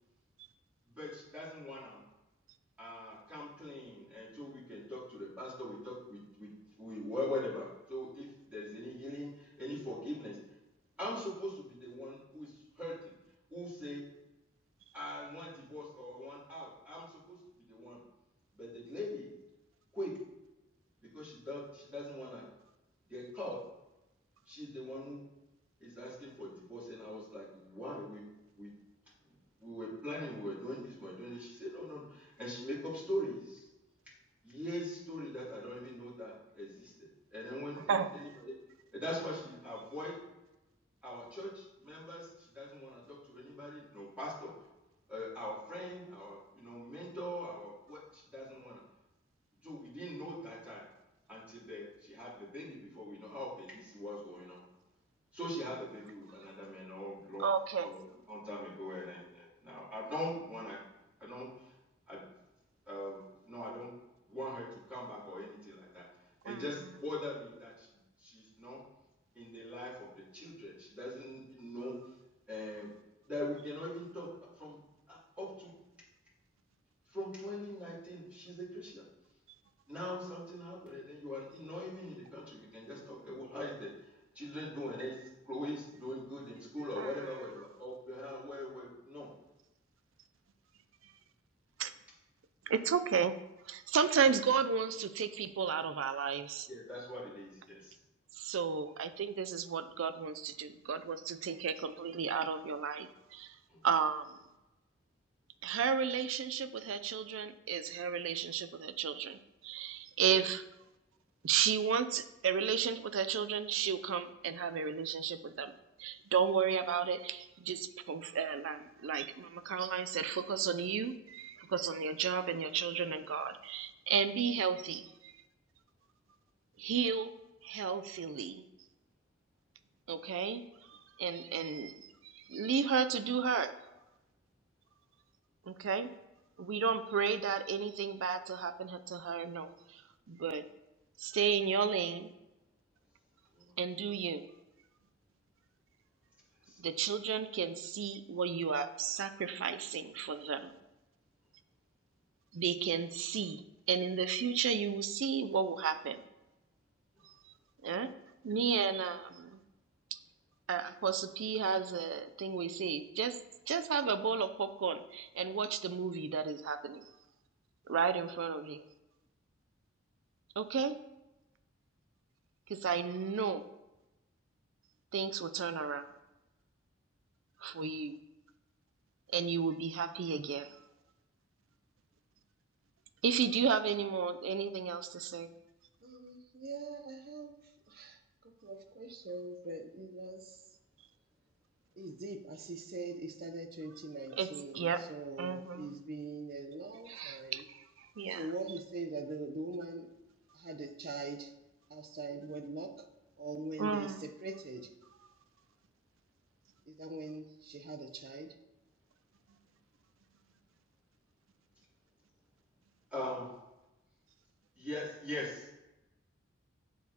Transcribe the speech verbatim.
but she doesn't want to uh, come clean until we can talk to the pastor, we talk with, with, with whatever. So if there's any healing, any forgiveness, I'm supposed to be the one who is hurting, who say, I want divorce or I want out. I'm supposed to be the one. But the lady quit because she, does, she doesn't want to get caught. She's the one who is asking for divorce. And I was like, why? We, we, we were planning, we were doing this, we were doing this. She said, no, no. And she made up stories. Years story that I don't even know that existed. And then when anybody, that's why she avoid our church members. She doesn't want to talk to anybody, no pastor, uh, our friend, our you know mentor, our what. She doesn't want to. So we didn't know that time until then she had the baby before we know. Oh, okay, this is what's going on. So she had a baby with another man all long, okay. long time ago, and, and now I don't want to. I don't. I um, no, I don't want her to come back or anything like that. It mm-hmm. just bothered me that she, she's not in the life of the children. She doesn't know um, that we cannot even talk from uh, up to from twenty nineteen. She's a Christian. Now something happened, and then you are not even in the country. We can just talk about how is the children doing. Is Chloe's doing good in school or whatever? Or where, where, no. It's okay. Sometimes God wants to take people out of our lives. Yeah, that's what it is, yes. So I think this is what God wants to do. God wants to take her completely out of your life. Um, her relationship with her children is her relationship with her children. If she wants a relationship with her children, she'll come and have a relationship with them. Don't worry about it. Just uh, like Mama Caroline said, focus on you, focus on your job and your children and God, and be healthy. Heal healthily. Okay? And and leave her to do her. Okay? We don't pray that anything bad to happen to her, no. But stay in your lane and do you. The children can see what you are sacrificing for them. They can see. And in the future, you will see what will happen. Yeah? Me and um, uh, Apostle P has a thing we say, just, just have a bowl of popcorn and watch the movie that is happening right in front of you. Okay? Because I know things will turn around for you and you will be happy again. If you do have any more, anything else to say? Um, yeah, I have a couple of questions, but it was, it's deep. As he said, it started twenty nineteen, it's, yeah. so mm-hmm. it's been a long time. Yeah. So what he's saying that the, the woman had a child outside wedlock, or when mm. they separated. Is that when she had a child? Um. Yes. Yes.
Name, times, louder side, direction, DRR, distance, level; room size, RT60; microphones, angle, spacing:
voice 1, 0.9-2.0 2.8-6.5 6.8-10.4 11.0-13.1 13.5-14.0 14.9-18.0 18.5-19.3 19.9-20.1 21.0-22.5 23.1-23.6 24.5-25.2 25.8-28.2 28.6-28.7 29.2-29.3 29.6-33.7 34.4-38.5 38.9-40.2 41.0-44.5 45.1-48.8 49.6-50.8 51.3-54.6 55.3-57.5 57.8-60.8 61.2-61.7 62.1-62.2 62.9-64.0 64.3-66.1 66.4-68.8 69.3-71.9 72.5-72.9 73.3-74.3 74.6-74.8 75.1-75.7 77.1-79.0 79.9-89.3 96.7-98.0 101.5-101.6 103.7-103.8 110.3-110.4 143.5-143.8 146.6-146.8 213.1-213.5 214.8-215.7, left 1 dB, 5° right, -8 dB, 2.9 m, -43 dB
voice 2, 37.8-38.1 57.4-57.9 66.5-66.6 87.0-87.1 91.8-91.9 92.7-93.4 93.7-96.7 98.4-103.6 103.8-104.4 105.6-110.6 111.4-125.3 126.8-127.3 127.6-128.6 130.1-130.6 130.9-133.7 135.7-136.1 136.6-140.0 140.3-140.7 141.2-142.3 143.8-144.4 146.8-150.7 152.5-153.6 153.9-156.2 157.8-158.1 158.4-159.6 160.1-160.2 160.7-163.4 163.7-167.0 167.9-168.8 170.6-170.9 172.7-173.6 175.1-176.0 177.6-178.2 179.3-180.8 183.2-185.5 194.4-194.5 194.7-195.0 195.4-195.9 197.1-198.5 203.8-204.2, right 6 dB, 90° right, 13 dB, 0.4 m, -33 dB
voice 3, 186.0-187.5 187.9-188.2 188.6-190.6 192.0-197.6 198.3-200.1 200.5-201.5 201.9-203.1 203.4-204.9 206.9-208.5, right 3 dB, 50° right, 7 dB, 0.7 m, -42 dB
8.5 x 8.0 x 2.9 m, 0.97 s
head